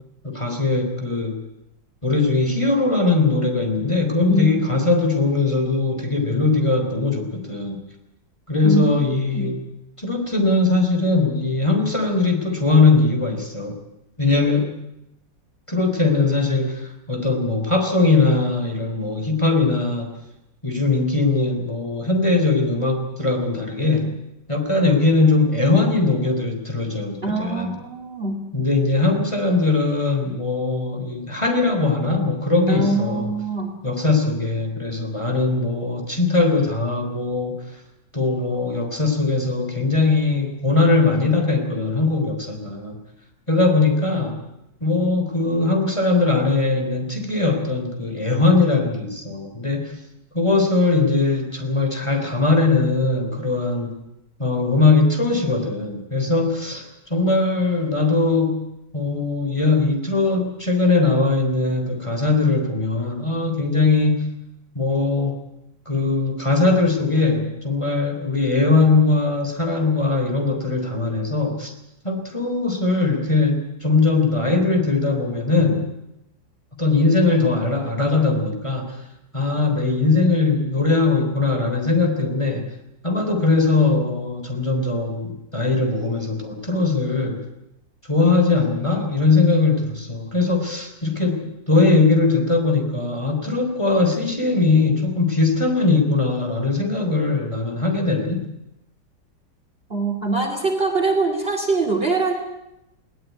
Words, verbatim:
가수의 그 노래 중에 히어로라는 노래가 있는데 그건 되게 가사도 좋으면서도 되게 멜로디가 너무 좋거든. 그래서 이 트로트는 사실은 이 한국 사람들이 또 좋아하는 이유가 있어. 왜냐하면 트로트에는 사실 어떤 뭐 팝송이나 이런 뭐 힙합이나 요즘 인기 있는 뭐 현대적인 음악들하고는 다르게 약간 여기에는 좀 애환이 녹여들 들어져 있거든. 아, 근데 이제 한국 사람들은 뭐이 한이라고 하나 뭐 그런 게 있어. 아, 역사 속에 그래서 많은 뭐 침탈도 당하고 또 뭐 역사 속에서 굉장히 고난을 많이 당했거든 한국 역사가. 그러다 보니까 뭐 그 한국 사람들 안에 있는 특유의 어떤 그 애환이라는 게 있어. 근데 그것을 이제 정말 잘 담아내는 그러한 어, 음악이 트롯이거든. 그래서 정말 나도 어, 이, 이 트롯 최근에 나와 있는 그 가사들을 보면 아, 굉장히 뭐 그 가사들 속에 정말 우리 애완과 사랑과 이런 것들을 담아내서 참 트롯을 이렇게 점점 나이를 들다 보면은 어떤 인생을 더 알아, 알아가다 보니까 아, 내 인생을 노래하고 있구나라는 생각 때문에 아마도 그래서 어, 점점점 나이를 먹으면서 더 트롯을 좋아하지 않나? 이런 생각을 들었어. 그래서 이렇게 너의 얘기를 듣다 보니까 아, 트롯과 씨씨엠이 조금 비슷한 면이 있구나라는 생각을 나는 하게 되네. 어, 가만히 생각을 해보니 사실 노래란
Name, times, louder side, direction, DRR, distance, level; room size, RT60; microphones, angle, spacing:
voice 1, 0.2-1.4 2.0-7.8 8.5-9.6 10.0-13.7 14.2-14.8 15.7-20.1 20.6-24.1 24.5-27.7 28.5-33.3 33.8-37.6 38.1-43.0 43.5-44.4 44.8-49.9 50.3-53.9 54.4-56.8 57.1-58.6 58.9-64.3 64.8-65.4 65.9-71.7 72.0-75.9 76.8-78.9 79.3-82.6 83.0-87.4 88.1-98.4, left 3 dB, 15° left, 4 dB, 3.6 m, -20 dB
voice 2, 4.3-4.8 8.6-9.0 9.3-9.5 27.2-28.4 32.7-33.7 99.9-102.3, right 3 dB, 30° right, 5 dB, 2.7 m, -23 dB
20.0 x 18.5 x 9.5 m, 0.88 s
omnidirectional pair, 2.0 m